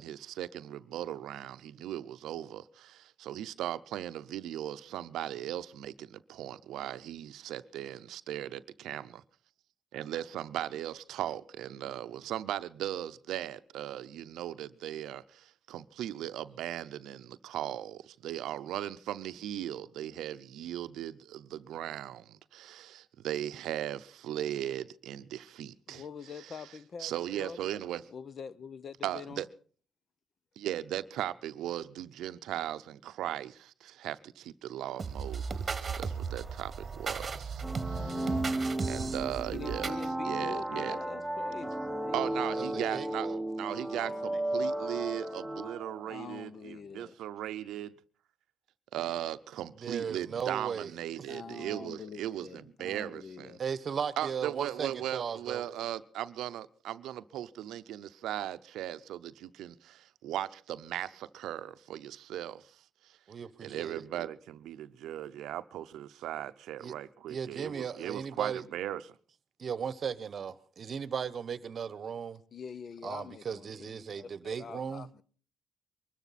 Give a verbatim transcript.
his second rebuttal round, he knew it was over. So he started playing a video of somebody else making the point while he sat there and stared at the camera and let somebody else talk. And uh, when somebody does that, uh, you know that they are completely abandoning the cause. They are running from the hill. They have yielded the ground. They have fled in defeat. What was that topic, Pat? So yeah. So anyway, what was that? What was that debate uh, on? That, yeah, that topic was: do Gentiles and Christ have to keep the law of Moses? That's what that topic was. And uh, yeah, yeah, yeah. Oh no, he got no, no, he got completely obliterated, eviscerated. Uh, completely no dominated. Way. It was it was embarrassing. Hey, Salakia, uh, one well, second, well, Charles, well uh, I'm gonna I'm gonna post a link in the side chat so that you can watch the massacre for yourself. We appreciate and everybody it. Can be the judge. Yeah, I'll post it in the side chat yeah, right quick. Yeah, Jimmy, it was, it was anybody, quite embarrassing. Yeah, one second. Uh, is anybody gonna make another room? Yeah, yeah, yeah. Um, because this is a debate room.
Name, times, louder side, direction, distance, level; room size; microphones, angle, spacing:
voice 1, 0.0-9.2 9.9-26.0 26.4-26.6 27.0-28.0 29.0-29.5 30.6-38.4 38.9-40.0 40.2-41.0 42.1-43.3 43.6-47.9 48.9-53.6 54.2-63.2 63.6-69.1, right 12 dB, 85° right, 0.6 m, -38 dB
voice 2, 25.9-27.6 28.1-29.5 37.9-38.6 38.9-39.1 39.5-42.4 46.1-47.1 47.6-47.7 51.3-53.6 72.5-73.9 74.2-75.2, left 6 dB, 50° left, 0.7 m, -45 dB
sound 1, 35.0-40.1, right 5 dB, 35° right, 1.2 m, -36 dB
sound 2, 37.6-46.2, right 1 dB, 5° right, 1.0 m, -34 dB
voice 3, 42.9-43.4 49.8-50.9 53.6-55.7 63.3-64.0 66.8-66.9 67.3-68.6 69.6-72.4 73.0-75.1, right 7 dB, 50° right, 1.0 m, -36 dB
23.0 x 13.5 x 4.2 m
cardioid pair, 90°, 0 cm